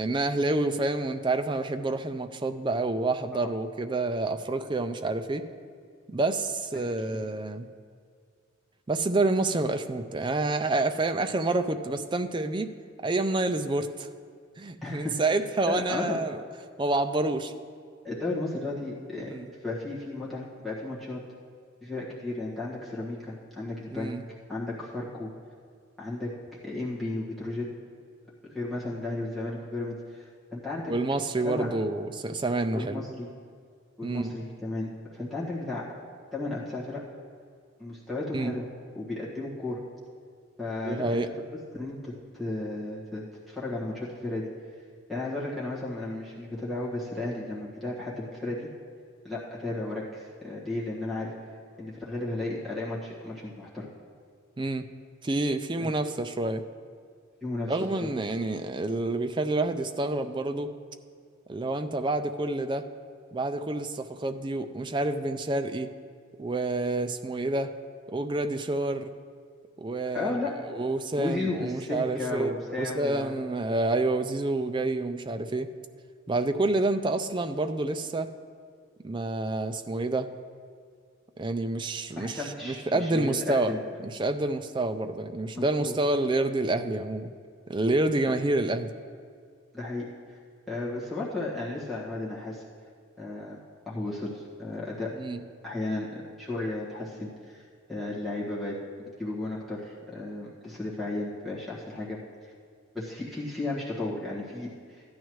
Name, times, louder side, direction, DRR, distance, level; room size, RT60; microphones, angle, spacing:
voice 1, 0.0-5.5 6.1-7.7 8.9-12.7 13.0-14.1 14.6-16.4 16.8-17.5 19.3-19.5 23.9-24.2 30.9-33.0 34.0-34.3 38.3-38.6 40.8-41.3 54.6-54.8 55.2-56.7 57.7-60.7 61.5-62.9 63.3-65.9 66.4-67.7 68.1-69.1 69.8-70.4 70.7-75.7 76.3-78.3 79.0-80.3 81.4-83.7 84.0-87.3 87.7-88.9 95.2-95.4, right 2 dB, 20° right, 7 dB, 0.4 m, -28 dB
voice 2, 14.8-15.2 15.6-16.2 18.0-19.3 19.6-21.2 21.8-24.1 24.5-25.3 26.0-26.3 26.6-27.7 28.5-30.9 31.4-31.7 32.7-33.3 34.0-35.8 36.3-37.0 37.8-38.6 38.9-39.8 40.6-41.2 41.7-44.5 45.1-48.7 49.2-51.3 51.8-53.9 55.8-55.9 57.4-57.9 70.1-70.5 71.2-73.3 82.1-83.8 85.5-85.9 89.7-90.4 90.7-92.6 93.2-93.6 93.8-95.1 95.6-98.8 99.2-102.2 102.4-102.5 102.9-105.0, left 2 dB, ahead, -8 dB, 1.6 m, -34 dB
14.5 x 10.0 x 3.1 m, 2.1 s
head